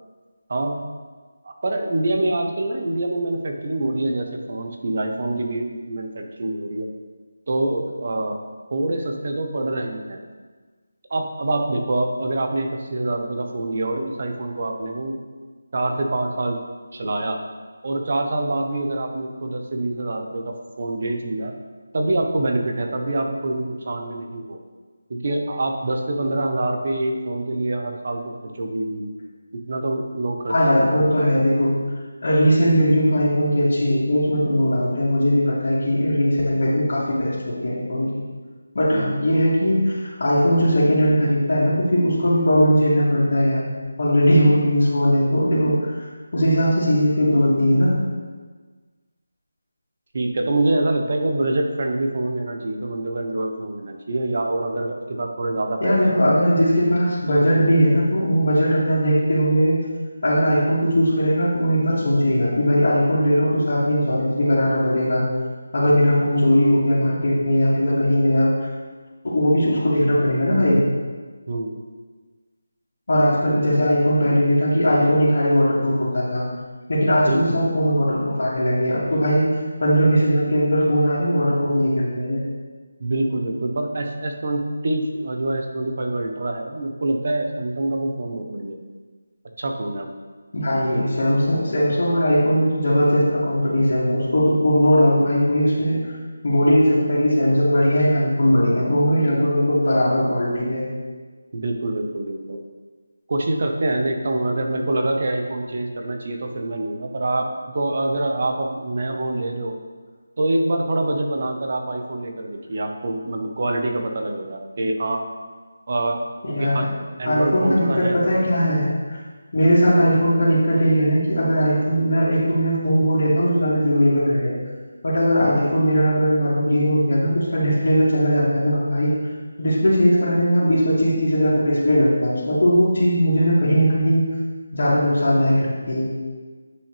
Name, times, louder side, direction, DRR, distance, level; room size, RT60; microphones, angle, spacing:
voice 1, 0.5-0.8 1.4-6.9 7.5-8.4 8.7-10.2 11.1-15.2 15.7-16.6 16.9-17.4 17.8-21.5 21.9-24.6 25.1-29.1 29.7-31.0 38.9-39.2 50.1-56.3 65.8-66.0 71.5-71.7 77.2-77.6 83.0-88.8 89.6-90.1 90.9-91.1 101.5-102.6 103.3-109.8 110.4-115.2 115.9-116.2 116.5-116.9 117.2-118.5 125.4-125.5, right 2 dB, 50° right, 3 dB, 1.0 m, -25 dB
voice 2, 30.5-31.8 32.2-38.1 38.7-43.7 44.0-46.1 46.3-48.0 55.8-59.8 60.2-65.2 65.7-68.5 69.3-70.8 73.1-76.4 76.9-79.5 79.8-82.4 90.5-96.0 96.4-100.8 116.4-116.9 117.2-119.2 119.5-124.5 125.0-129.1 129.6-134.2 134.7-136.0, equal, 60° left, -12 dB, 2.5 m, -19 dB
9.5 x 6.1 x 3.3 m, 1.4 s
figure-of-eight pair, 170°, 0 cm